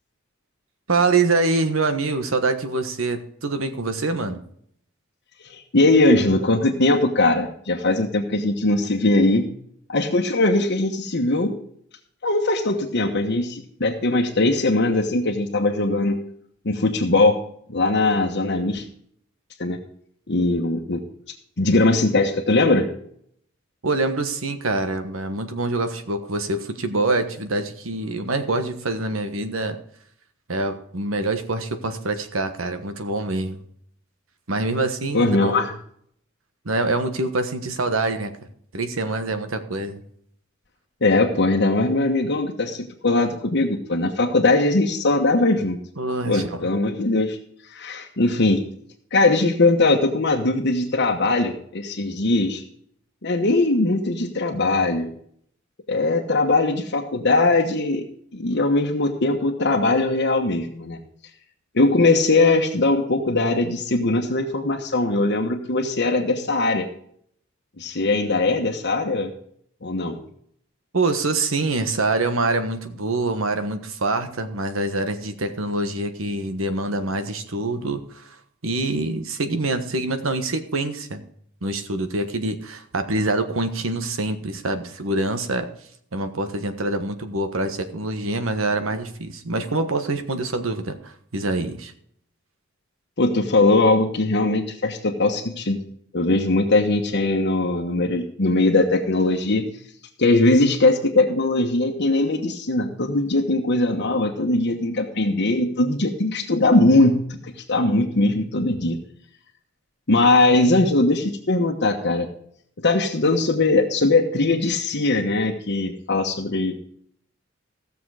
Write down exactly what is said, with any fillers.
Fala, Isaías, meu amigo, saudade de você. Tudo bem com você, mano? E aí, Ângelo, quanto tempo, cara? Já faz um tempo que a gente não se vê aí. Acho que a última vez que a gente se viu, não faz tanto tempo. A gente deve ter umas três semanas assim que a gente estava jogando um futebol lá na zona mista, né? E um- um- de grama sintética, tu lembra? Pô, lembro sim, cara. É muito bom jogar futebol com você. Futebol é a atividade que eu mais gosto de fazer na minha vida. É o melhor esporte que eu posso praticar, cara. Muito bom mesmo. Mas mesmo Pô, assim, me não, amarro. não é, é um motivo pra sentir saudade, né, cara? Três semanas é muita coisa. É, pô, ainda mais meu amigão que tá sempre colado comigo, pô. Na faculdade a gente só andava junto. Pô, Poxa, pelo amor de Deus. Enfim, cara, deixa eu te perguntar, eu tô com uma dúvida de trabalho esses dias. Não é nem muito de trabalho, é trabalho de faculdade e ao mesmo tempo trabalho real mesmo, né? Eu comecei a estudar um pouco da área de segurança da informação. Eu lembro que você era dessa área. Você ainda é dessa área ou não? Pô, sou sim. Essa área é uma área muito boa, uma área muito farta, mas das áreas de tecnologia que demanda mais estudo e segmento. Segmento não, em sequência no estudo. Tem aquele aprendizado contínuo sempre, sabe? Segurança é uma porta de entrada muito boa para a área de tecnologia, mas é a área mais difícil. Mas como eu posso responder sua dúvida, Isaías? Pô, tu falou algo que realmente faz total sentido. Eu vejo muita gente aí no, no meio, no meio da tecnologia que às vezes esquece que tecnologia é que nem medicina. Todo dia tem coisa nova, todo dia tem que aprender, todo dia tem que estudar muito, tem que estudar muito mesmo todo dia. Mas, Ângelo, deixa eu te perguntar, cara. Eu estava estudando sobre, sobre a tríade C I A, né, que fala sobre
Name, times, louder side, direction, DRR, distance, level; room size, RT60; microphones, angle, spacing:
voice 1, 0.9-4.4 23.8-29.8 30.5-33.6 34.5-35.5 36.6-38.3 38.7-40.0 46.0-46.7 70.9-78.4 78.6-81.2 81.6-85.7 86.1-91.9, right 2 dB, 85° right, 9 dB, 1.3 m, -25 dB
voice 2, 5.5-9.5 9.9-11.5 12.2-16.2 16.6-17.4 17.7-18.8 19.6-19.8 20.3-21.0 21.6-22.9 35.1-35.7 41.0-45.8 46.3-47.4 47.7-48.6 49.1-52.6 53.2-55.1 55.9-58.1 58.3-61.0 61.7-66.9 67.8-69.3 69.8-70.2 93.2-95.8 96.1-99.7 100.2-109.0 110.1-112.3 112.8-116.7, left 2 dB, 55° left, 1 dB, 1.2 m, -20 dB
16.0 x 6.9 x 4.9 m, 0.65 s
head